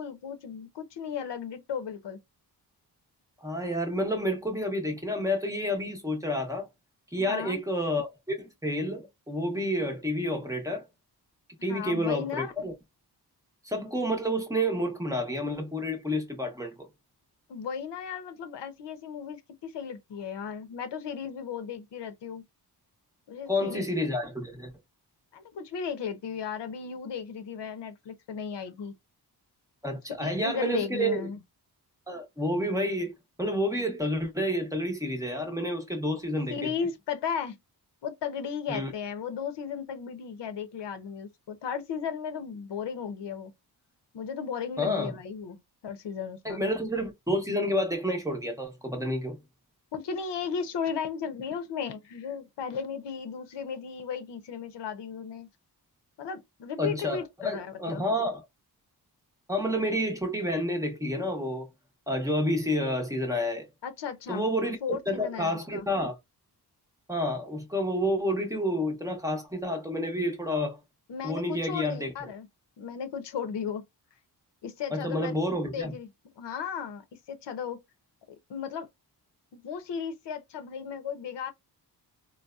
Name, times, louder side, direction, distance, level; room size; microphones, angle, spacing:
voice 1, 0.0-2.2 7.2-7.6 11.6-12.7 17.5-22.4 23.3-23.8 25.3-28.9 30.2-31.4 36.5-37.6 38.0-43.5 44.1-46.6 49.9-55.5 56.2-58.0 63.8-64.5 64.8-65.9 71.1-72.5 72.8-73.8 74.6-75.4 75.7-76.1 76.4-77.8 78.3-78.9 79.5-81.5, left 7 dB, 85° left, 0.8 m, -35 dB
voice 2, 3.4-6.7 7.1-10.8 11.6-12.7 13.6-16.9 23.5-24.7 29.8-31.3 32.1-33.1 33.4-36.7 38.7-38.9 44.8-45.1 46.4-49.4 56.8-58.4 59.5-61.7 62.1-63.7 64.3-64.8 65.1-66.2 67.1-70.8 71.2-72.1 74.9-76.0, equal, 10° right, 0.8 m, -29 dB
4.0 x 2.1 x 2.3 m
wide cardioid pair, 175°, 41 cm